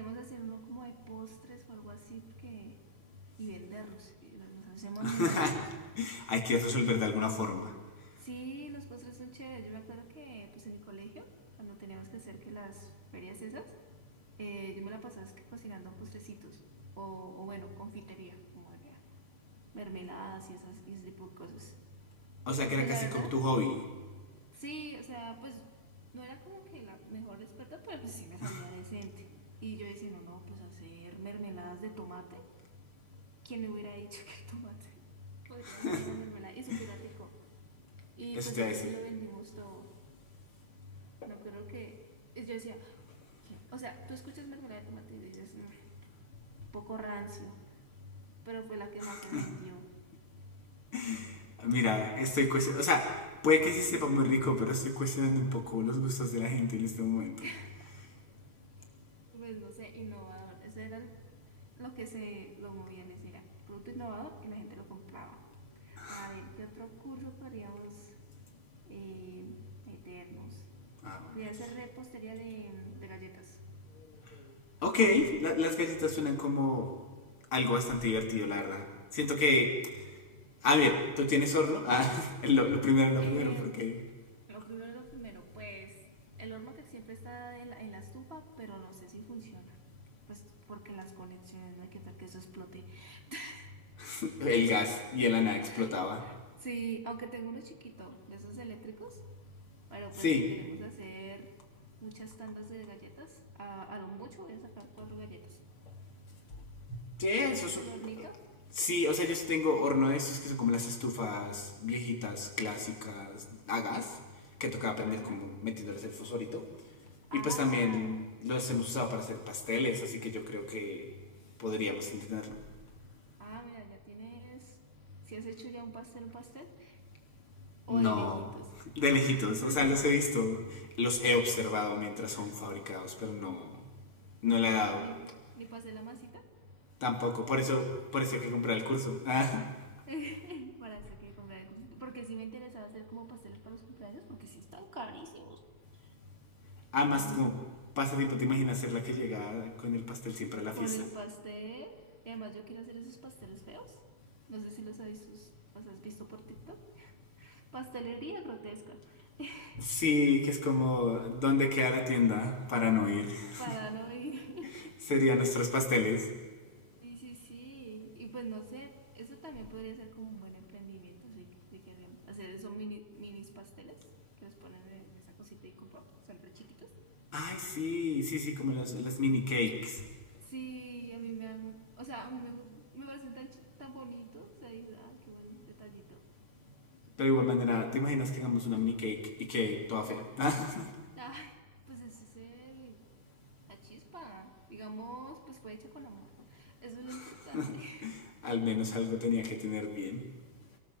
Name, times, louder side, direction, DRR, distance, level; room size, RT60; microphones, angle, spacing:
voice 1, 0.0-2.8 3.4-5.7 8.2-11.3 11.6-13.7 14.4-16.6 17.0-19.0 19.7-21.7 22.7-23.4 24.5-25.6 26.1-29.3 29.6-32.4 33.4-34.9 35.5-37.3 38.2-39.9 41.2-41.9 42.4-43.0 43.4-45.8 46.7-47.6 48.4-49.8 57.4-57.7 59.3-61.1 61.8-65.4 65.8-68.1 68.8-69.6 69.8-70.7 71.3-73.6 83.2-83.7 84.5-86.0 86.4-89.8 90.3-93.7 95.6-95.9 96.2-99.2 99.9-101.5 102.0-105.6 107.3-108.4 115.1-115.4 117.3-118.2 123.4-124.8 125.3-127.0 127.9-128.7 129.0-130.3 132.3-132.6 134.6-135.3 135.6-136.4 140.1-145.6 145.9-146.1 147.1-147.6 150.7-152.0 152.2-154.0 154.5-159.8 163.6-164.9 165.6-165.7 167.0-174.0 174.4-176.9 180.4-186.2 191.2-191.6 191.9-193.0 193.7-198.1, right 3 dB, 30° right, 5 dB, 2.7 m, -44 dB
voice 2, 5.0-5.5 6.0-7.7 22.5-23.8 28.4-28.6 35.6-36.0 36.7-36.8 38.4-38.8 49.3-49.5 50.9-51.3 51.6-53.0 53.4-57.3 66.0-66.3 71.0-71.2 74.8-76.9 77.5-78.9 79.1-79.7 80.6-84.0 94.0-96.2 100.2-100.5 107.2-107.8 108.8-113.4 113.7-114.0 114.6-116.6 117.3-121.0 121.6-122.6 127.9-128.4 129.0-130.6 131.0-133.7 134.4-135.0 137.0-137.8 138.1-139.6 146.9-147.5 148.0-150.9 159.9-163.6 165.1-166.2 177.3-179.9 187.2-189.2 189.5-190.9 197.1-197.7 198.0-198.2 198.4-200.2, left 3 dB, 90° left, 4 dB, 4.1 m, -30 dB
28.5 x 18.5 x 7.9 m, 1.4 s
omnidirectional pair, 2.3 m